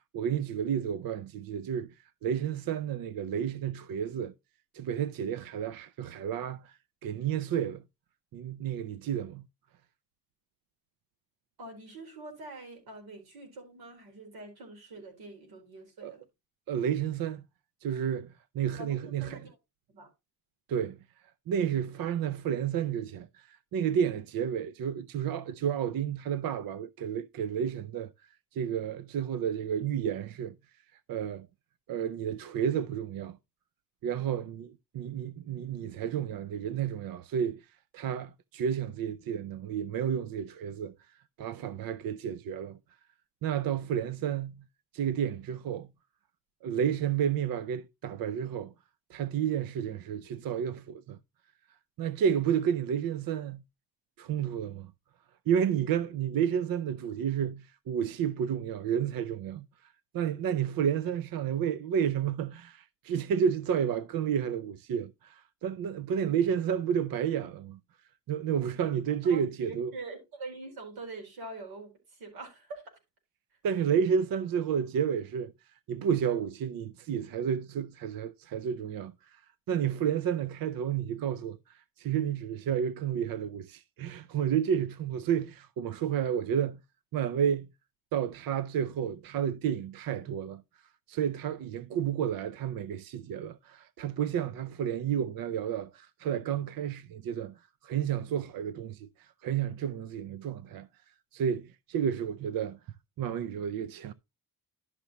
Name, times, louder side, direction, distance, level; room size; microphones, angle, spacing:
voice 1, 0.1-4.3 4.7-7.8 8.3-9.5 16.0-16.2 16.7-17.5 17.8-19.4 20.7-21.0 21.5-30.6 31.1-31.5 31.9-33.4 34.0-42.8 43.4-44.6 44.9-45.9 46.6-48.7 49.1-51.2 52.0-53.6 54.2-54.9 55.5-67.8 68.3-70.0 73.6-79.4 79.7-86.8 87.1-87.7 88.1-90.6 91.1-102.8 103.2-104.1, right 8 dB, 70° right, 0.6 m, -31 dB
voice 2, 11.6-16.2 18.8-19.6 19.9-20.1 69.2-72.8, right 2 dB, 85° right, 4.4 m, -44 dB
11.5 x 5.9 x 3.0 m
cardioid pair, 110°, 36 cm